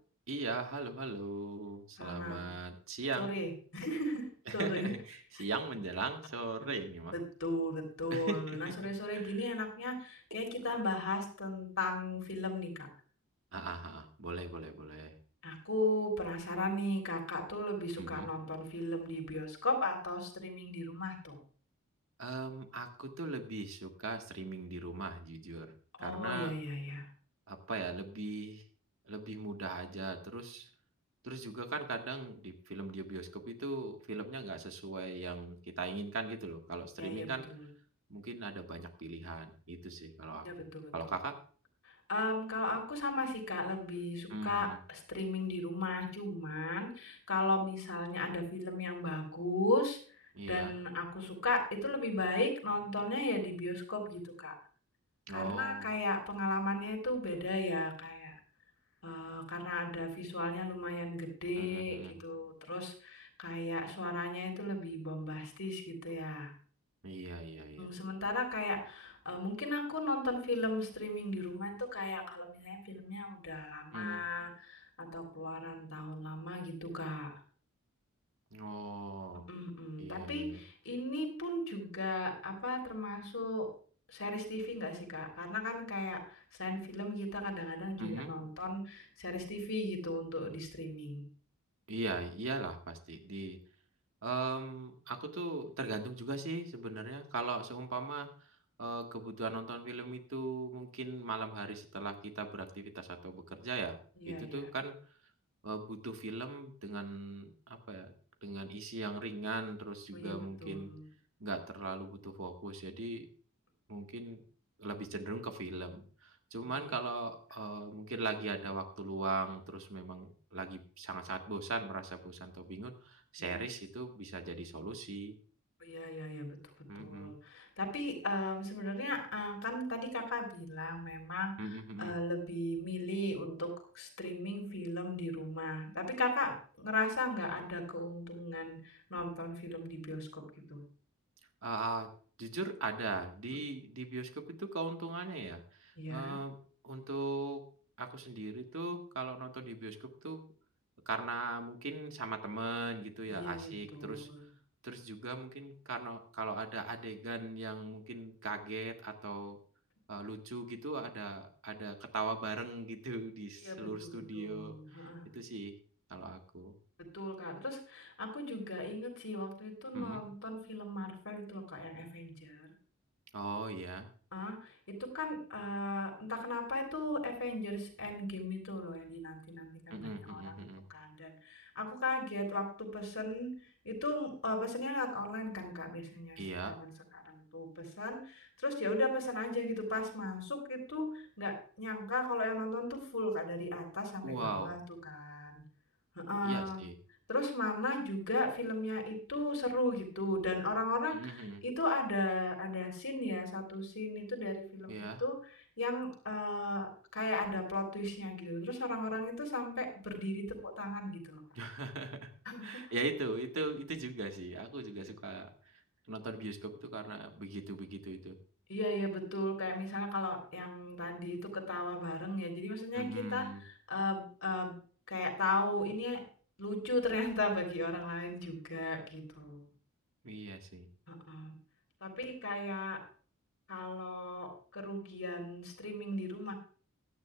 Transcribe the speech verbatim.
Iya, halo halo, Ah, selamat siang. sore. Sore. Siang menjelang sore ini mah. Betul betul. Nah, sore-sore gini enaknya kayak kita bahas tentang film nih, Kak. Heeh heeh, boleh boleh boleh. Aku penasaran nih, Kakak tuh lebih suka Mhm. nonton film di bioskop atau streaming di rumah tuh? Mmm, aku tuh lebih suka streaming di rumah jujur, Oh, ya karena ya ya. apa ya, lebih lebih mudah aja, terus terus juga kan kadang di film di bioskop itu filmnya nggak sesuai yang kita inginkan gitu loh. Kalau Ya streaming ya, kan betul. mungkin ada banyak pilihan, itu sih kalau Ya, aku. betul Kalau betul. Kakak? Mmm, kalau aku sama sih, Kak, lebih suka Mmm. streaming di rumah. Cuman kalau misalnya ada film yang bagus dan Iya. aku suka, itu lebih baik nontonnya ya di bioskop gitu, Kak. Karena Oh. kayak pengalamannya itu beda ya, kayak, eee, karena ada visualnya lumayan Mhm gede mhm. gitu, terus kayak suaranya itu lebih bombastis gitu ya. Iya iya iya. Mmm, sementara kayak, eee, mungkin aku nonton film streaming di rumah itu kayak kalau misalnya filmnya udah lama Mhm. atau keluaran tahun lama gitu, Kak. Oh, Mhm mhm. iya Tapi iya. ini pun juga, apa, termasuk series TV nggak sih, Kak? Karena kan kayak selain film kita kadang-kadang juga Mhm. nonton series TV gitu untuk di streaming. Iya, iyalah pasti di mmm, aku tuh tergantung juga sih sebenarnya kalau seumpama, eee, kebutuhan nonton film itu mungkin malam hari setelah kita beraktivitas atau bekerja ya, Iya itu tuh iya. kan, eee, butuh film dengan apa ya, dengan isi yang ringan, terus Oh, juga iya mungkin betul. nggak terlalu butuh fokus, jadi mungkin lebih cenderung ke film. Cuman kalau, eee, mungkin lagi ada waktu luang, terus memang lagi sangat-sangat bosan, merasa bosan atau bingung, series Iya. itu bisa jadi solusi. Oh, iya iya iya, betul betul. Mhm. Tapi, eee, sebenarnya, eee, kan tadi Kakak bilang memang, Mhm eee, mhm. lebih milih untuk streaming film di rumah. Tapi Kakak ngerasa nggak ada keuntungan nonton film di bioskop gitu? Eee, jujur ada, di di bioskop itu keuntungannya ya, eee, Iya. untuk aku sendiri tuh kalau nonton di bioskop tuh karena mungkin sama temen gitu ya, Iya, asik, terus betul. terus juga mungkin karena kalau ada adegan yang mungkin kaget atau, eee, lucu gitu, ada ada ketawa bareng gitu di Iya, seluruh betul studio, betul, heeh. itu sih kalau aku. Betul, Kak. Terus aku juga inget sih waktu itu Mhm. nonton film Marvel itu loh, Kak, yang Avengers. Oh, iya. Ah, itu kan, eee, entah kenapa itu Avengers Endgame itu loh yang dinanti-nantikan Mhm banyak mhm orang itu mhm. kan, dan aku kaget waktu pesen itu, eee, pesennya lewat online kan, Kak, biasanya sih Iya. zaman sekarang tuh. Pesan, terus ya udah pesen aja gitu, pas masuk itu nggak nyangka kalau yang nonton tuh full, Kak, dari atas sampai bawah Wow. tuh kan. Iya Heeh. sih. Terus mana juga filmnya itu seru gitu dan orang-orang Mhm mhm. itu ada ada scene ya, satu scene itu dari film itu Iya. yang, eee, kayak ada plot twist-nya gitu, terus orang-orang itu sampai berdiri tepuk tangan gitu loh, Kak. Ya itu itu itu juga sih, aku juga suka nonton bioskop tuh karena begitu-begitu itu. Iya iya betul, kayak misalnya kalau yang tadi itu ketawa bareng ya, jadi maksudnya kita, Mhm. eee eee, kayak tahu ini lucu ternyata bagi orang lain juga gitu. Iya sih. Heeh. Tapi kayak kalau kerugian streaming di rumah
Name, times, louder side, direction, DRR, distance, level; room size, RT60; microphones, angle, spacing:
voice 1, 0.3-3.3 4.5-7.1 8.1-8.7 9.1-9.3 10.3-10.4 13.5-15.1 18.0-18.3 22.2-25.7 26.0-26.5 27.5-28.6 29.0-30.7 31.2-37.5 38.1-40.5 40.9-41.4 44.3-44.8 50.3-50.7 55.3-55.9 61.6-62.2 67.0-67.9 73.9-74.2 78.5-79.4 80.0-80.6 88.0-88.3 91.9-93.6 94.2-98.3 98.8-104.0 104.3-105.0 105.6-108.1 108.4-110.9 111.4-113.3 113.9-114.4 114.8-125.3 126.9-127.3 131.6-132.1 141.6-142.1 142.4-146.6 146.8-147.6 148.0-150.4 151.1-154.3 154.8-159.6 160.1-165.7 166.1-166.7 169.9-170.2 173.3-174.1 179.9-180.8 186.4-186.7 194.2-194.8 196.4-196.9 201.1-201.6 204.9-205.2 211.5-212.3 212.6-215.8 216.1-218.4 222.9-223.6 230.2-230.9, right 3 dB, 70° right, 4 dB, 1.7 m, -40 dB
voice 2, 2.0-2.5 3.2-4.9 7.4-12.9 15.4-21.4 26.0-27.1 37.0-37.7 40.4-40.9 41.9-50.0 50.5-54.5 55.3-58.4 59.0-66.5 67.8-77.3 79.5-83.7 84.1-91.2 104.2-104.6 110.1-111.0 116.7-116.9 123.4-123.6 125.8-126.6 126.9-131.7 132.0-140.4 140.7-140.8 146.0-146.3 153.3-154.4 163.6-165.4 167.1-172.7 174.3-186.4 186.7-195.6 196.2-196.8 197.3-211.4 212.5-212.9 218.7-224.8 225.1-226.2 226.6-229.6 231.1-231.5 232.0-233.0 233.7-236.5, left 2 dB, 70° left, 3 dB, 3.5 m, -37 dB
16.5 x 12.0 x 2.4 m, 0.41 s
head